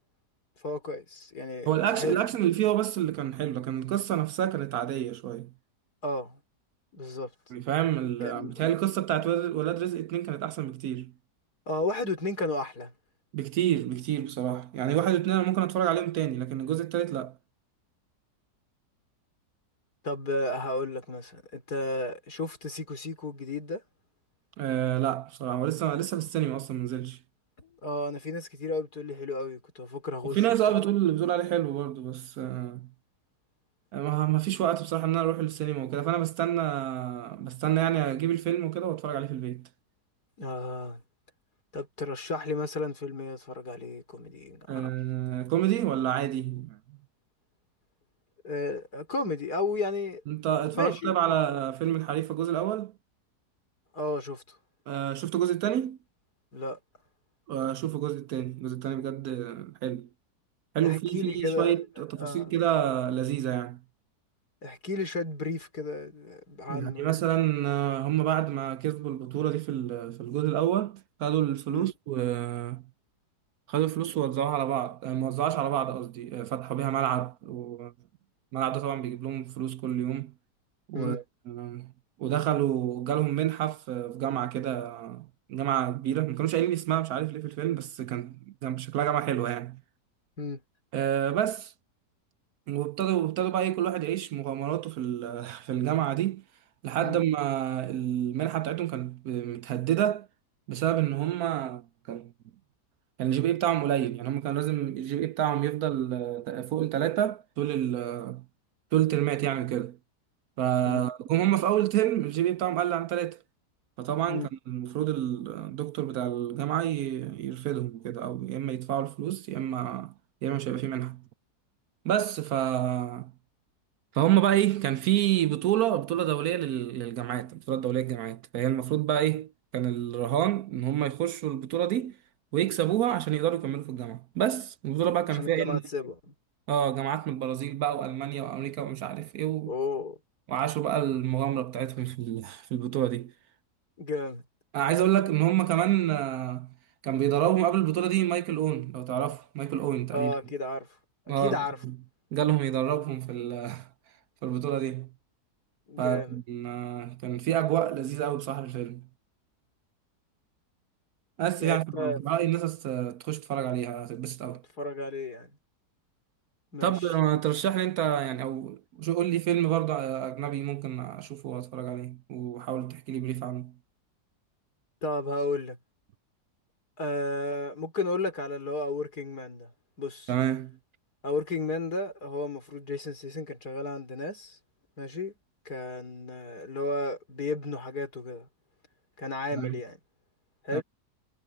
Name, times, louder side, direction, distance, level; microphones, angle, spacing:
voice 1, 0.6-2.2 6.0-6.4 6.9-7.3 8.2-8.6 11.7-12.9 20.0-23.8 27.6-30.4 30.7-30.8 40.4-41.0 41.7-44.8 48.4-50.2 50.7-51.5 53.9-54.4 56.5-56.8 60.8-61.8 62.2-62.6 64.6-67.2 71.7-71.9 80.9-81.2 90.4-90.6 97.0-97.2 110.8-111.0 114.3-114.5 135.3-136.3 139.6-140.2 144.0-144.4 150.1-150.9 151.4-151.8 155.9-156.3 161.6-162.2 164.5-165.5 166.7-166.9 175.0-175.8 177.0-179.7 180.0-180.3 181.2-184.6 185.0-185.3 185.6-188.5 189.2-190.0 190.6-190.8, left 2 dB, 65° left, 4.9 m, -33 dB
voice 2, 1.7-5.5 7.5-11.1 13.3-17.4 24.6-27.2 30.3-32.9 33.9-39.7 44.7-46.8 50.3-52.9 54.9-56.0 57.5-60.1 60.7-63.8 66.7-72.8 73.7-77.9 78.5-80.3 80.9-81.9 82.2-89.8 90.9-91.7 92.7-96.4 96.8-100.3 100.7-102.3 103.2-108.4 108.9-110.0 110.6-113.4 114.0-120.1 120.4-121.2 122.0-123.3 124.1-132.2 132.5-135.8 136.7-139.7 140.5-143.3 144.7-146.7 147.0-150.3 151.3-151.9 152.3-153.9 154.4-155.1 156.0-159.1 161.4-164.6 166.8-173.7 180.3-180.8 189.5-189.8 190.7-190.8, right 12 dB, 70° right, 1.0 m, -28 dB
omnidirectional pair, 1.8 m